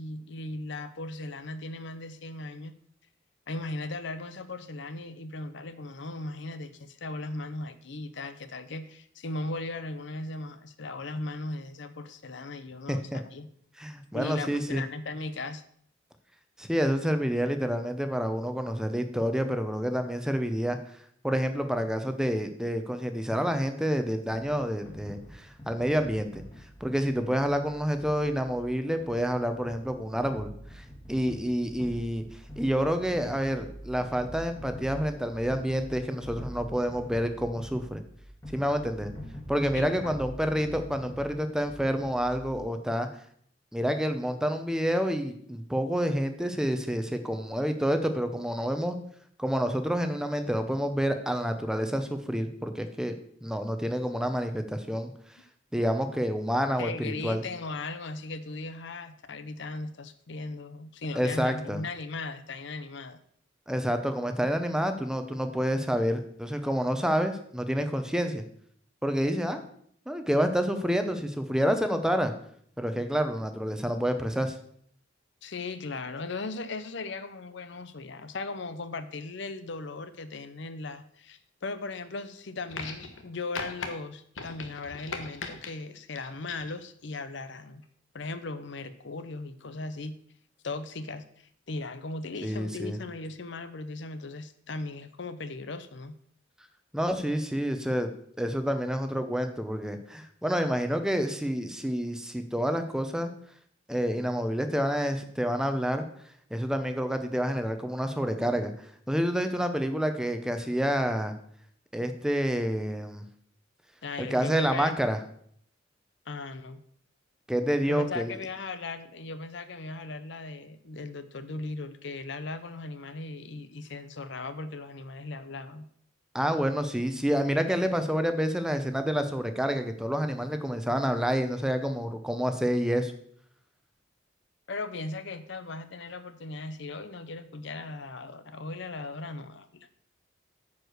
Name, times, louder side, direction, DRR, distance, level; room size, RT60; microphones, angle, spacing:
voice 1, 0.0-2.7 3.5-13.5 14.1-15.6 39.7-40.2 56.8-63.2 75.4-87.8 88.1-90.2 90.6-96.2 114.0-114.9 116.3-116.8 117.9-125.9 134.7-139.9, left 3 dB, 65° left, 12 dB, 0.7 m, -37 dB
voice 2, 12.9-13.2 13.8-14.8 16.6-20.8 21.2-26.4 26.8-32.2 32.6-38.0 38.5-39.1 39.5-43.1 43.7-49.0 49.4-53.1 53.4-55.1 55.7-57.4 61.2-61.8 63.7-68.4 69.0-69.6 70.1-72.3 72.8-74.5 92.4-93.0 96.9-98.1 98.4-103.3 103.9-106.0 106.5-108.7 109.1-111.3 111.9-113.2 114.2-115.2 117.5-118.4 126.3-133.1, equal, 5° right, 7 dB, 0.7 m, -28 dB
sound 1, 24.3-42.7, equal, 15° left, 1.8 m, -45 dB
sound 2, 82.7-83.2 83.5-83.9 84.3-85.7 86.2-86.8 87.8-87.9, left 4 dB, 85° left, 1.1 m, -38 dB
9.3 x 4.9 x 6.4 m, 0.63 s
head